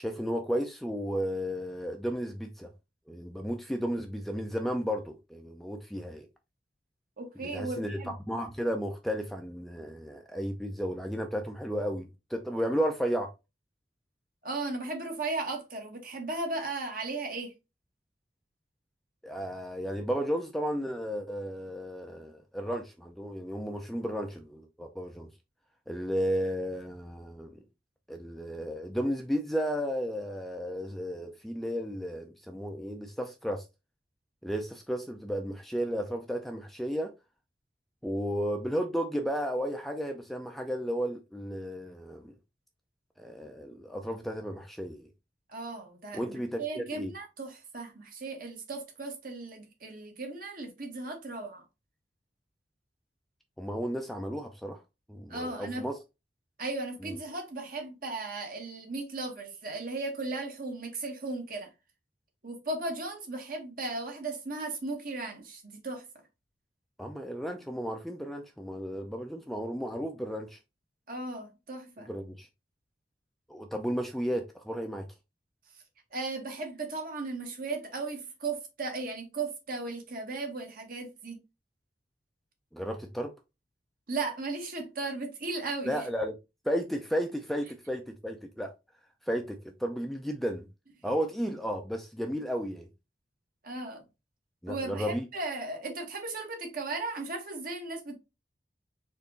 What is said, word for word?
شايف ان هو كويس. ودومينيز بيتزا، بموت فيه. دومينيز بيتزا من زمان برضو يعني بموت فيها يعني. اوكي، بتحس ان وبتحب. طعمها كده مختلف عن آه، اي بيتزا، والعجينه بتاعتهم حلوه قوي، بتط- وبيعملوها رفيعه. اه، انا بحب رفيع اكتر. وبتحبها بقى عليها ايه؟ آه، يعني بابا جونز طبعا. آه، آه، الرانش ما عندهم، يعني هم مشهورين بالرانش بابا جونز. ال ال- الدومينيز بيتزا. آه، في اللي هي اللي بيسموها ايه، الستاف كراست. اللي هي الستاف كراست اللي بتبقى المحشيه، الاطراف بتاعتها محشيه، وبالهوت دوج بقى او اي حاجه. هي بس اهم حاجه اللي هو ال- ال- آه، الاطراف بتاعتها تبقى محشيه. اه، ده وانت محشية بتاكلي جبنة ايه؟ تحفة. محشية الستافت كراست الج- الجبنة اللي في بيتزا هات روعة. هم اول ناس عملوها بصراحه، هم- اه، او في انا مصر. ايوه، انا في بيتزا مم. هات بحب آه، الميت لوفرز اللي هي كلها لحوم، ميكس لحوم كده. وفي بابا جونز بحب آه، واحدة اسمها سموكي رانش، دي تحفة. هم الرانش، هم معروفين بالرانش. هم بابا جونز معروف معروف بالرانش. اه، تحفة. بالرانش. طب والمشويات اخبارها ايه معاكي؟ أه، بحب طبعا المشويات قوي، في كفتة يعني الكفتة والكباب والحاجات دي. جربت الطرب؟ لا، ماليش في الطرب، تقيل قوي. لا لا لا، فايتك فايتك فايتك فايتك فايتك، لا. فايتك الطرب جميل جدا. هو تقيل اه، بس جميل قوي يعني. اه، لا وبحب. جربيه. انت بتحب شوربة الكوارع؟ مش عارفة ازاي الناس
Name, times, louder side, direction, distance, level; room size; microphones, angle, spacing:
voice 1, 0.0-2.7 3.1-6.3 7.4-13.3 19.2-25.3 25.9-27.6 28.1-33.6 34.4-37.1 38.0-42.3 43.2-45.1 46.1-47.1 53.6-54.8 55.1-56.0 57.0-57.2 67.0-70.6 72.0-72.5 73.5-75.1 82.7-83.3 85.8-86.3 86.6-88.7 89.3-90.7 91.0-92.9 94.6-95.3, equal, ahead, 0.5 m, -33 dB
voice 2, 7.2-8.2 14.4-17.5 45.5-51.6 55.3-55.9 56.6-61.7 62.4-66.0 71.1-72.1 76.1-81.4 84.1-85.9 93.6-94.0 94.7-98.1, right 3 dB, 55° right, 1.5 m, -36 dB
4.4 x 3.1 x 3.8 m
head